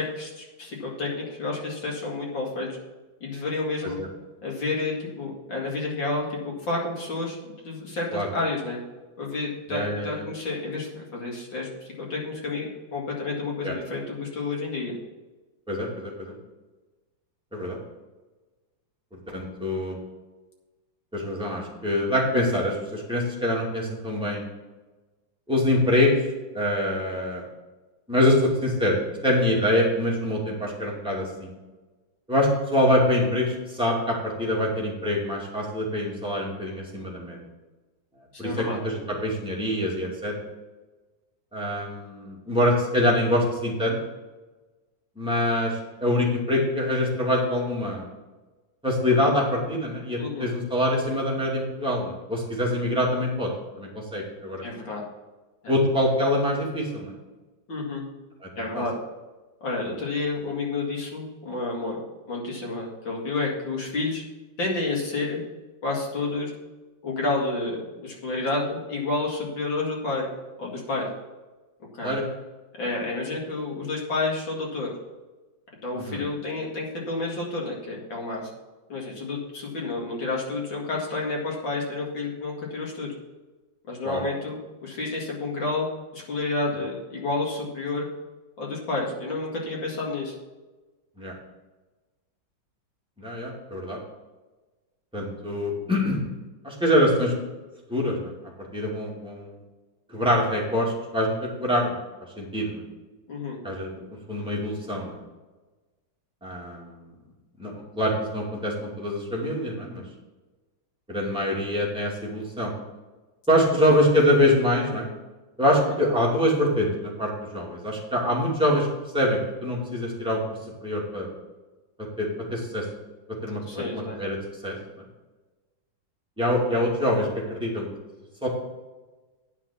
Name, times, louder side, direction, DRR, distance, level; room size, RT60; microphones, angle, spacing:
voice 1, 0.0-2.7 3.2-4.0 4.4-8.8 9.2-14.9 38.3-38.8 50.2-50.5 54.6-55.0 57.7-58.0 58.6-58.9 59.6-62.0 62.3-64.2 64.6-65.4 65.8-66.5 67.0-70.3 70.6-71.1 71.9-72.1 72.8-74.9 75.8-78.5 78.9-83.1 83.9-85.9 86.1-88.1 88.6-90.3 103.3-103.6 113.9-114.0 115.8-115.9 123.7-124.2, left 3 dB, 80° left, -2 dB, 3.1 m, -30 dB
voice 2, 9.7-10.2 13.6-13.7 15.7-16.3 17.5-17.8 19.3-20.0 21.1-24.4 25.5-26.1 26.5-27.4 28.1-31.5 32.3-37.4 38.4-40.3 41.5-44.0 45.2-48.1 48.8-53.5 53.8-54.6 55.7-57.1 58.7-58.8 72.0-72.2 75.9-76.2 84.0-84.2 91.2-91.3 93.2-94.0 95.1-96.2 96.6-97.3 97.9-98.3 98.7-99.6 100.1-101.9 102.4-102.8 103.6-105.2 106.4-107.1 107.6-110.0 111.1-112.7 113.5-115.1 115.6-118.9 119.1-120.4 120.8-121.3 122.0-122.8 123.4-124.4 124.6-124.8 126.4-127.9 128.4-128.5, left 1 dB, 5° right, -4 dB, 2.5 m, -25 dB
9.1 x 5.8 x 7.3 m, 1.2 s
omnidirectional pair, 2.1 m